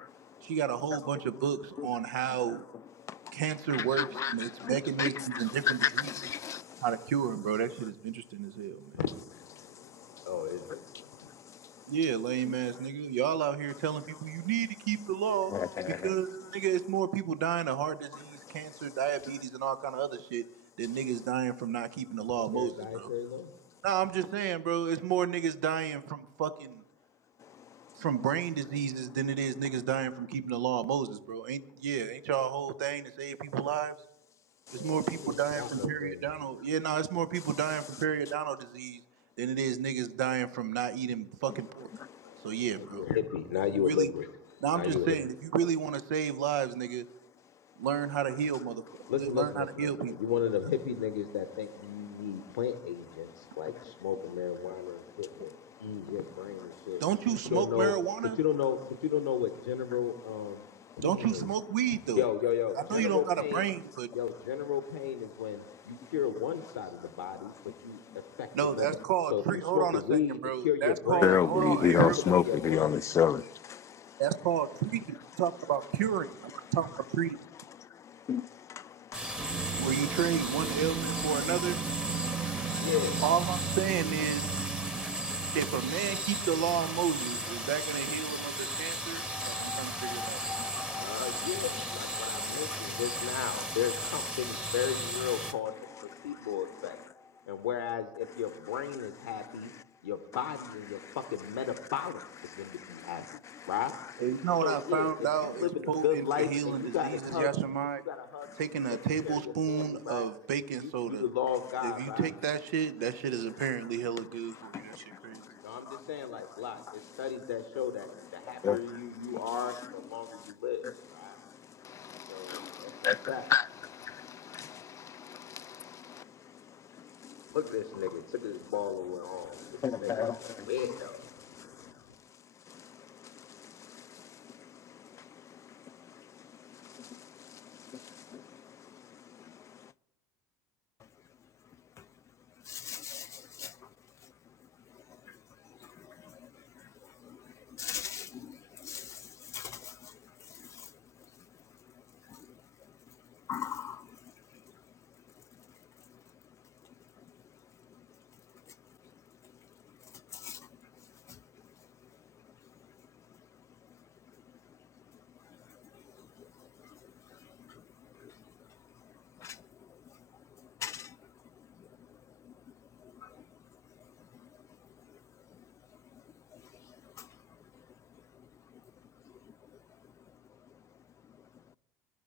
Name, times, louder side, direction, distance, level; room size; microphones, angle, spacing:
voice 1, 0.4-2.6 3.3-6.1 6.8-9.0 11.9-15.5 16.0-20.4 20.8-23.1 23.8-26.8 27.9-33.9 34.7-39.0 39.4-41.9 42.4-43.1 43.7-44.1 44.6-47.1 47.8-48.8 49.2-50.1 57.0-58.4 61.0-62.2 62.8-64.1 68.5-72.4 74.2-77.4 79.8-81.8 83.2-84.4 85.5-90.4 104.2-108.0 108.6-111.3 111.8-115.5, right 9 dB, 70° right, 0.7 m, -31 dB
voice 2, 3.0-3.4 3.7-6.8 9.6-10.3 10.6-11.9 12.5-12.6 15.5-16.2 18.4-18.9 27.4-28.0 34.7-34.9 42.0-42.6 53.4-53.8 55.4-55.9 56.7-57.0 60.6-61.0 65.6-66.4 67.4-68.4 71.2-74.2 77.8-79.9 82.2-82.9 88.8-91.1 92.7-92.8 96.2-97.0 99.5-99.8 100.9-101.2 102.5-103.7 104.0-104.1 113.6-113.7 114.6-116.0 116.4-116.6 118.5-119.9 120.2-120.5 120.8-120.9 121.3-127.6 129.4-131.1 131.4-131.9 132.7-139.9 142.0-142.1 142.7-143.8 145.3-145.4 145.8-146.5 146.8-150.2 150.5-150.9 152.3-152.5 153.5-154.2 160.3-160.7 161.3-161.4 165.9-166.5 167.3-167.4 167.7-167.8 168.2-168.3 169.4-169.6 170.8-171.2 171.8-171.9 172.4-172.5 173.0-173.4 176.5-176.6 177.2-177.3, left 8 dB, 30° left, 0.4 m, -36 dB
voice 3, 8.9-9.8 10.1-11.3 22.2-23.5 34.7-36.2 42.2-44.3 44.8-45.2 49.1-55.5 55.8-57.0 57.4-57.9 58.4-60.6 61.0-61.5 62.1-63.7 64.1-67.5 67.8-68.0 68.4-68.9 69.3-70.4 70.6-71.4 71.7-72.1 72.4-72.9 82.8-83.2 91.0-95.7 96.2-97.0 97.5-99.7 100.0-101.0 101.3-103.4 103.7-104.0 104.6-105.1 105.4-107.5 108.1-108.5 109.2-110.3 110.8-112.3 115.6-120.9 121.1-121.4 122.3-122.9 123.3-123.4 127.5-130.3 130.7-131.2, left 10 dB, 75° left, 0.8 m, -34 dB
sound 1, 79.1-95.5, right 1 dB, 5° right, 1.2 m, -36 dB
sound 2, 79.4-88.0, right 7 dB, 30° right, 0.8 m, -37 dB
sound 3, 89.2-100.1, left 4 dB, 10° left, 0.8 m, -47 dB
21.0 x 12.0 x 3.7 m
figure-of-eight pair, 65°, 10 cm